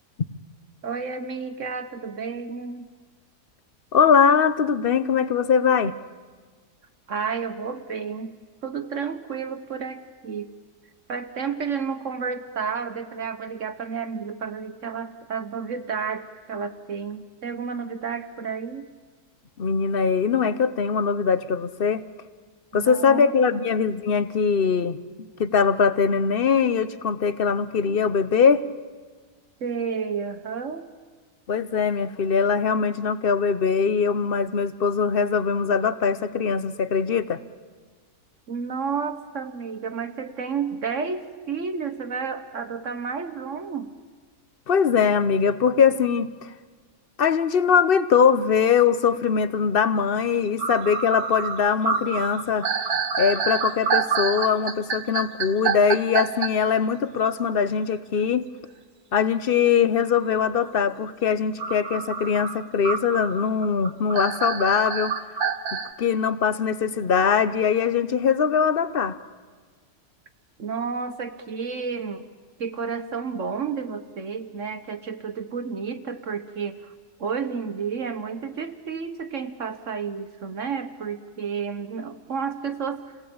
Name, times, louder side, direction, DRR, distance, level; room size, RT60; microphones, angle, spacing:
voice 1, 0.8-2.9 7.1-8.3 8.6-10.5 11.1-18.9 22.7-23.6 29.6-30.9 38.5-43.9 70.6-72.2 72.6-76.9 77.2-83.1, right 6 dB, 55° right, 9 dB, 1.3 m, -31 dB
voice 2, 3.9-5.9 19.6-22.0 22.7-25.0 25.4-28.6 31.5-37.4 44.7-46.5 47.2-52.7 53.2-58.4 59.1-65.1 66.0-69.2, left 6 dB, 45° left, 13 dB, 0.8 m, -21 dB
sound 1, 50.2-50.3 50.6-56.5 61.6-65.9, right 6 dB, 70° right, 1.8 m, -27 dB
28.5 x 18.0 x 8.7 m, 1.5 s
omnidirectional pair, 1.7 m